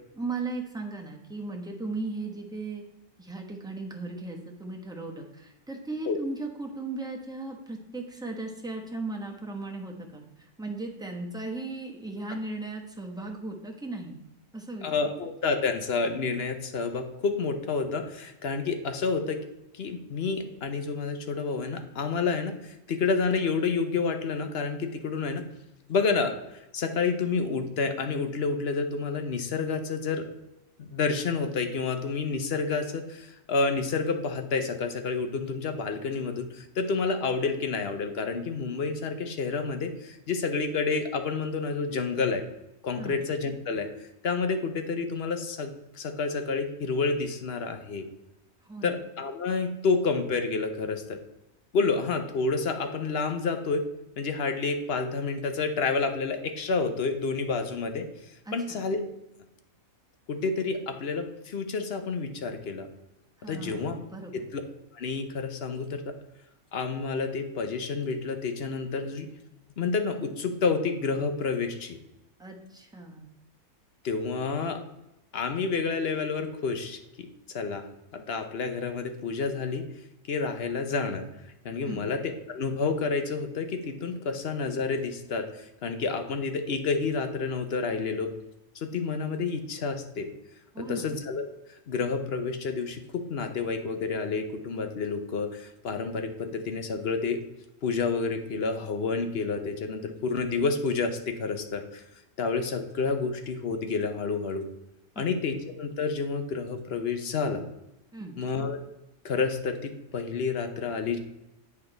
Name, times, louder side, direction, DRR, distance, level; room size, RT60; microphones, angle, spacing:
voice 1, 0.1-2.8 3.2-14.2 14.5-15.1 43.0-43.2 48.6-48.9 58.5-58.8 63.4-64.3 72.4-73.3 81.8-82.1 90.7-91.1 105.1-105.2 108.1-108.4, right 3 dB, 5° right, -1 dB, 1.0 m, -37 dB
voice 2, 14.8-19.4 19.7-25.4 25.9-30.3 30.8-42.4 42.8-43.9 44.2-48.0 48.8-51.2 51.7-53.8 54.2-58.1 58.5-59.0 60.3-62.9 63.5-64.0 64.3-64.6 64.9-66.1 66.7-69.3 69.8-72.0 74.0-74.8 75.3-77.9 78.1-79.8 80.3-81.2 81.6-88.3 88.7-90.3 90.9-91.5 91.9-97.4 97.8-102.0 102.4-104.7 105.2-107.6 108.4-108.8 109.2-111.2, left 4 dB, 55° left, 7 dB, 0.9 m, -29 dB
8.2 x 5.4 x 3.9 m, 0.93 s
omnidirectional pair, 1.5 m